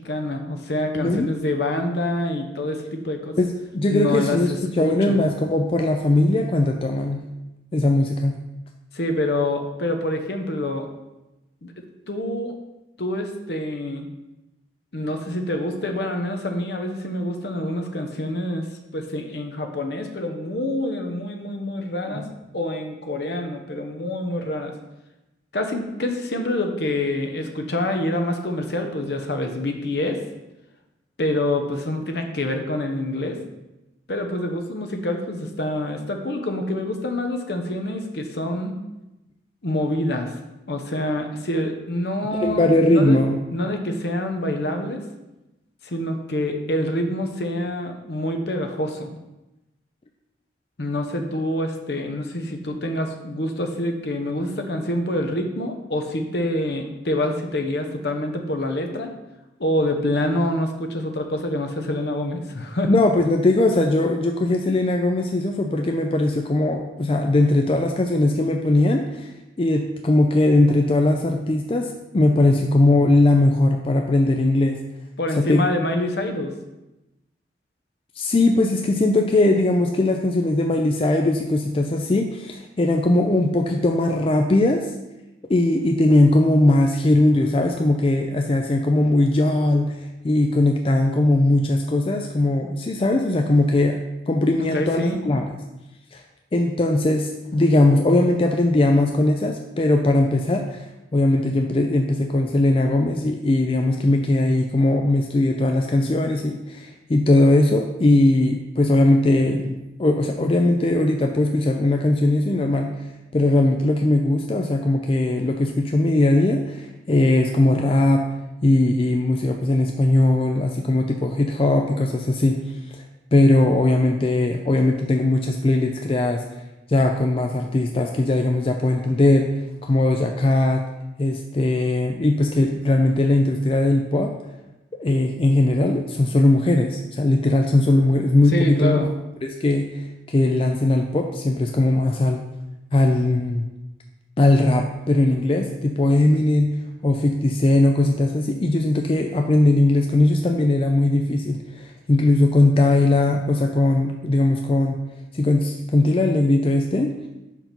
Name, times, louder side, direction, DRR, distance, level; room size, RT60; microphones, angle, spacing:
voice 1, 0.0-3.4 3.9-5.2 8.9-10.9 11.6-11.7 12.1-12.5 13.0-14.1 14.9-18.7 18.9-24.7 25.5-30.2 31.2-33.4 34.1-38.7 39.6-40.3 40.7-43.2 43.5-45.0 45.8-49.2 50.8-59.1 59.6-62.9 75.2-76.5 94.7-95.2 138.1-138.2 138.5-139.1, left 1 dB, 65° left, 5 dB, 0.8 m, -26 dB
voice 2, 0.9-1.3 3.4-3.5 3.7-7.2 7.7-8.4 22.1-22.2 42.4-43.4 62.9-69.3 69.6-74.8 75.3-75.6 78.2-84.9 85.5-94.0 94.3-95.5 96.1-96.2 96.5-100.9 101.1-118.2 118.6-122.6 122.9-123.0 123.3-126.4 126.9-129.5 129.8-130.8 131.2-134.3 135.0-139.1 139.4-142.4 142.9-143.6 144.4-146.7 147.0-155.0 155.3-157.1, left 2 dB, 30° left, 3 dB, 0.4 m, -19 dB
5.2 x 4.6 x 5.9 m, 0.98 s
head